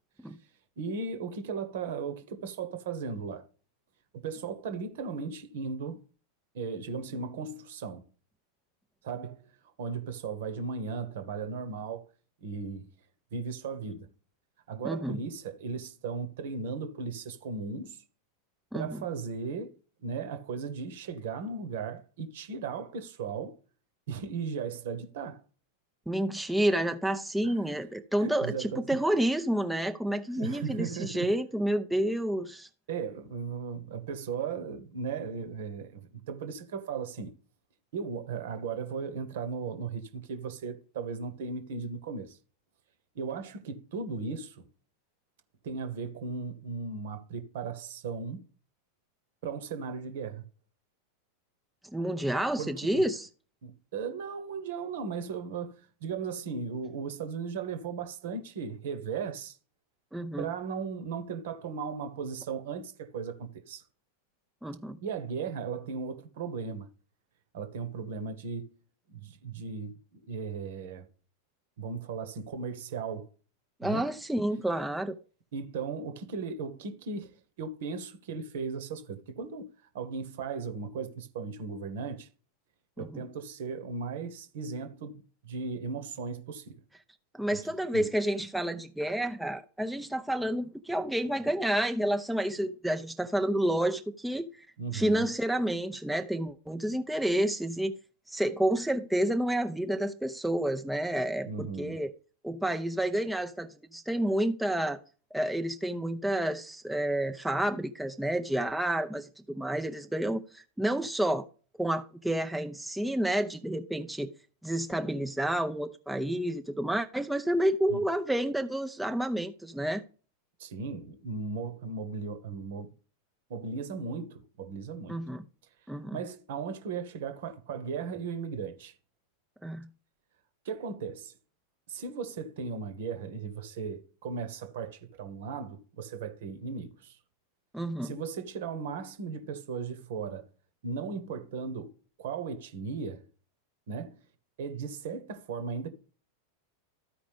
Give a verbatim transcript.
E o que que ela tá, o que que o pessoal está fazendo lá? O pessoal está literalmente indo, é, digamos assim, uma construção, sabe? Onde o pessoal vai de manhã, trabalha normal e vive sua vida. Agora a Uhum, polícia, eles estão treinando polícias comuns para uhum. fazer, né, a coisa de chegar no lugar e tirar o pessoal e já extraditar. Mentira, já tá assim, é, é tão, tão- é Já tá tipo assim. terrorismo, né? Como é que vive desse jeito? Meu Deus. É, o- a pessoa, né? é, é, então por isso que eu falo assim. Eu, agora eu vou entrar no, no ritmo que você talvez não tenha me entendido no começo. Eu acho que tudo isso tem a ver com uma preparação para um cenário de guerra. Mundial, você Porque, diz? eh, não mundial não, mas uh, digamos assim, o- os Estados Unidos já levou bastante revés Uhum, para não, não tentar tomar uma posição antes que a coisa aconteça. uhum, E a guerra, ela tem um outro problema. Ela tem um problema de, de, de, eh, vamos falar assim, comercial, Ah, né? sim, claro. Então, o que que ele, o que que eu penso que ele fez essas coisas? Porque quando alguém faz alguma coisa, principalmente um governante, eu Uhum. tento ser o mais isento de emoções possível. Mas toda vez que a gente fala de guerra, a gente está falando porque alguém vai ganhar em relação a isso. A gente está falando, lógico, que Uhum, financeiramente, né? Tem muitos interesses e se- com certeza não é a vida das pessoas, né? É uhum, porque o país vai ganhar. Os Estados Unidos têm muita, eh, eles têm muitas eh, fábricas, né? De armas e tudo mais. Eles ganham não só com a guerra em si, né? De de repente desestabilizar um outro país e tudo mais, mas também com uhum. a venda dos armamentos, né? Sim, mo- mobilio- mo- mobiliza muito, mobiliza muito. Uhum, uhum, Mas aonde que eu ia chegar com a, com a guerra e o imigrante? é, O que acontece? Se você tem uma guerra e você começa a partir para um lado, você vai ter inimigos. Se uhum, você tirar o máximo de pessoas de fora, não importando qual etnia, né, é de certa forma ainda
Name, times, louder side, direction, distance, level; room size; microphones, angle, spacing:
voice 1, 0.8-3.4 4.1-6.0 6.5-8.0 9.0-9.5 9.8-12.0 12.4-12.9 13.3-14.1 14.7-18.0 18.7-19.7 20.0-23.6 24.1-25.4 27.4-27.6 28.2-28.8 30.4-31.3 32.9-37.3 37.9-42.4 43.1-44.6 45.6-48.4 49.4-50.4 52.6-52.9 53.6-59.6 60.4-63.8 65.0-66.9 67.5-68.7 69.1-71.1 71.8-73.3 73.8-74.1 75.5-77.3 77.6-79.7 79.9-82.3 83.0-86.8 87.5-87.6 87.9-88.1 94.8-95.3 101.4-102.0 117.9-118.0 120.6-122.9 123.5-125.2 126.1-128.9 130.6-131.3 131.9-137.2 138.0-140.4 140.8-141.9 142.2-143.2 143.9-144.2 144.6-145.9, right 5 dB, 55° right, 1.2 m, -36 dB
voice 2, 14.8-15.2 18.7-19.0 26.1-32.7 51.9-53.3 60.1-60.5 64.6-65.0 73.8-75.2 83.0-83.2 87.3-94.7 94.9-97.9 98.3-102.1 102.4-105.0 105.3-111.5 111.8-114.3 114.6-120.0 125.1-125.4 125.9-126.2 129.6-129.9 137.7-138.1, right 1 dB, 5° right, 0.6 m, -30 dB
13.5 x 4.9 x 3.5 m
figure-of-eight pair, 90°, 0 cm